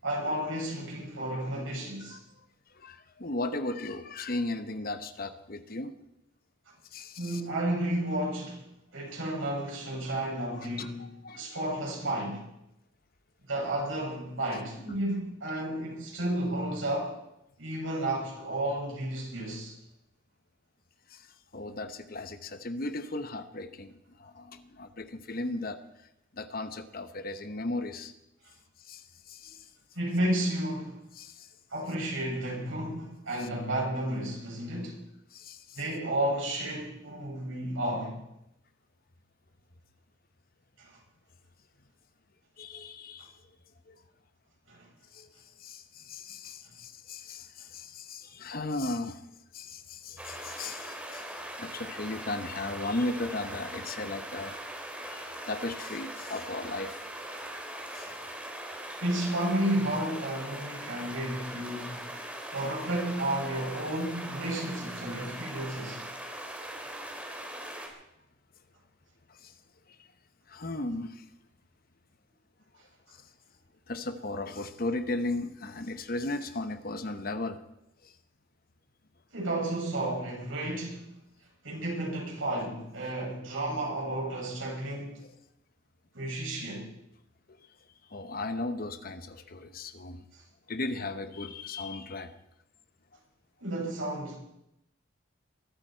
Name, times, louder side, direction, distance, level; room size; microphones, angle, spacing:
voice 1, 0.0-2.2 7.2-8.6 8.9-11.0 11.4-12.4 13.5-17.2 17.6-19.8 29.9-31.0 31.7-35.0 35.7-38.2 40.8-40.9 44.7-44.9 58.9-62.1 62.5-66.0 79.3-81.0 81.6-85.2 86.1-86.9 93.6-94.4, right 1 dB, 80° right, 7.3 m, -32 dB
voice 2, 2.0-5.9 6.9-7.4 10.5-11.4 14.5-14.6 14.9-15.0 21.1-26.1 26.3-28.1 28.8-29.7 31.1-31.5 33.4-33.5 35.3-35.8 42.6-43.4 43.9-44.0 45.1-49.2 49.5-54.6 55.0-57.1 57.9-58.2 69.3-69.5 69.9-70.1 70.5-71.3 73.1-73.3 73.9-77.6 78.0-78.2 85.2-85.3 87.5-87.6 88.1-90.2 90.7-92.3, left 2 dB, 45° left, 1.0 m, -36 dB
sound 1, 50.2-67.9, right 1 dB, 5° right, 2.9 m, -41 dB
21.5 x 13.5 x 4.6 m
head